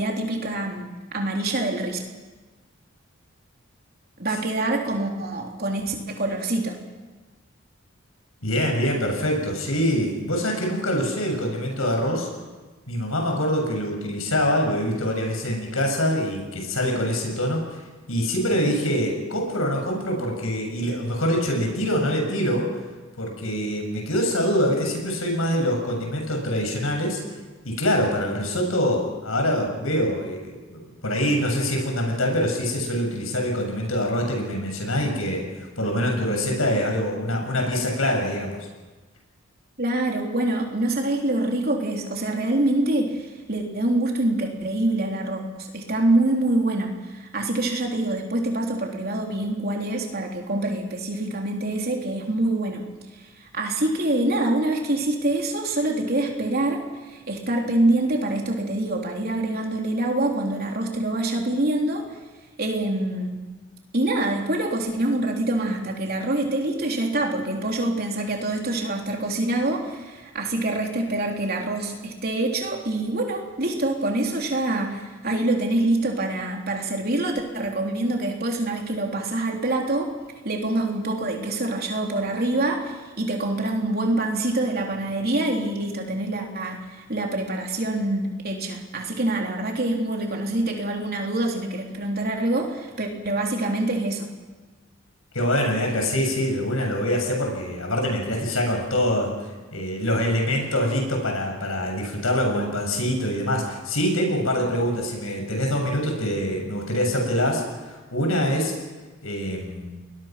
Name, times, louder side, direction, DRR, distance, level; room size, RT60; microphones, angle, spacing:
voice 1, 0.0-2.0 4.2-6.8 39.8-52.8 53.4-62.1 62.6-63.3 63.9-80.1 80.4-94.2, right 2 dB, 45° right, 1 dB, 3.8 m, -25 dB
voice 2, 8.4-12.3 12.9-17.8 18.1-22.7 23.2-27.2 27.6-38.6 95.3-99.3 99.7-108.7 109.2-110.0, equal, 75° left, 2 dB, 7.0 m, -24 dB
30.0 x 21.0 x 6.1 m, 1.3 s
head